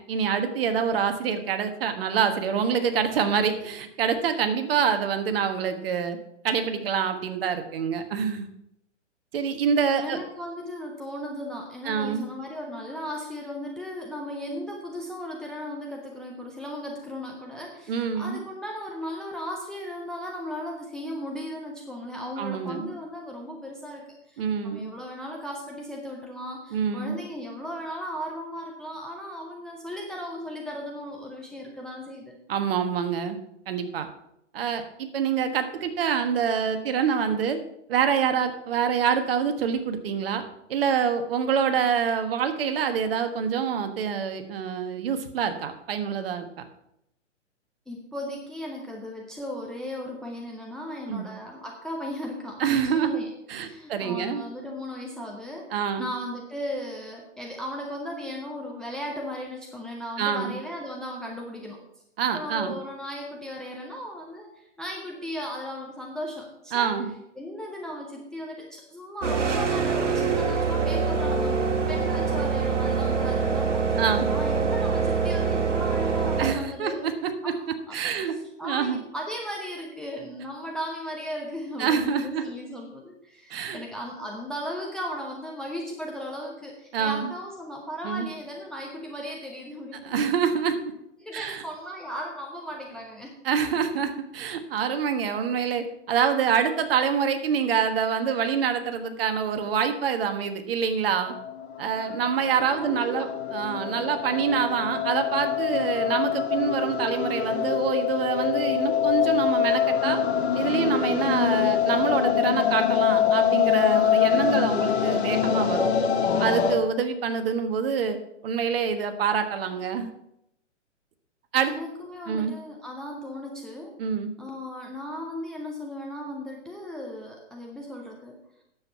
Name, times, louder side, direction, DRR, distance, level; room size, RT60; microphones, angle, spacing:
voice 1, 0.0-6.2 6.4-8.5 9.3-10.2 11.8-12.2 17.9-18.4 22.4-22.9 24.4-24.9 26.7-27.2 32.5-33.4 33.7-34.1 34.5-37.6 37.9-40.4 40.7-46.5 51.1-51.3 52.6-53.2 53.5-54.4 55.7-56.1 60.2-60.6 62.2-62.7 66.7-67.1 73.9-74.3 76.4-77.3 77.9-78.3 78.6-79.0 81.8-82.4 83.5-83.8 86.9-87.3 88.0-88.3 90.0-90.8 91.3-91.6 93.4-101.3 101.8-110.2 110.5-115.9 116.4-118.2 118.4-120.1 121.5-121.7 122.3-122.5 124.0-124.3, right 7 dB, 50° right, 8 dB, 1.4 m, -26 dB
voice 2, 9.9-32.4 47.9-53.3 53.6-61.8 62.3-67.0 67.4-71.6 71.9-77.0 77.4-77.6 77.9-78.0 78.3-90.3 90.6-90.8 91.2-93.3 102.8-103.3 121.5-123.9 124.4-128.4, equal, ahead, -1 dB, 0.5 m, -36 dB
sound 1, 69.2-76.5, right 5 dB, 75° right, 1.8 m, -25 dB
sound 2, 101.3-116.8, left 9 dB, 60° left, 1.4 m, -24 dB
9.5 x 7.4 x 5.7 m, 0.80 s
hypercardioid pair, 130°, 37 cm